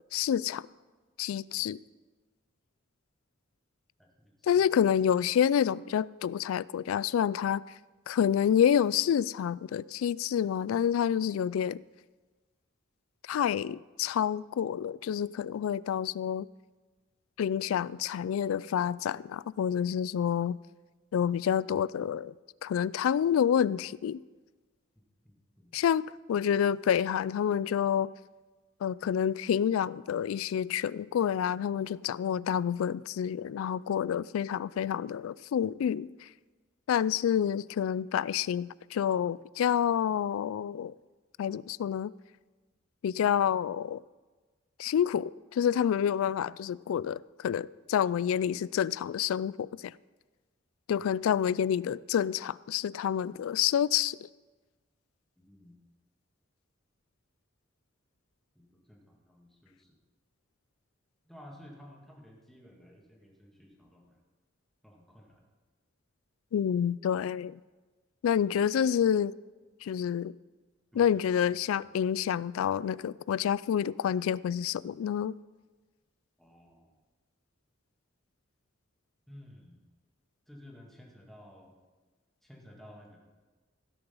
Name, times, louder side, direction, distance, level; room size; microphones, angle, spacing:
voice 1, 0.1-0.6 1.2-1.8 4.4-7.6 8.1-11.8 13.3-16.5 17.4-20.6 21.1-22.3 22.6-24.2 25.7-28.1 28.8-36.3 36.9-40.9 41.4-42.1 43.0-44.0 44.8-49.9 50.9-54.2 66.5-67.6 68.2-69.3 69.8-70.4 71.0-75.4, left 9 dB, 90° left, 0.3 m, -28 dB
voice 2, 4.0-4.5 25.2-25.7 55.4-55.8 58.6-59.9 61.3-64.2 64.8-65.4 70.9-71.8 76.4-77.0 79.3-79.8 80.5-81.7 82.4-83.2, equal, ahead, 2.0 m, -54 dB
16.5 x 6.9 x 5.4 m
head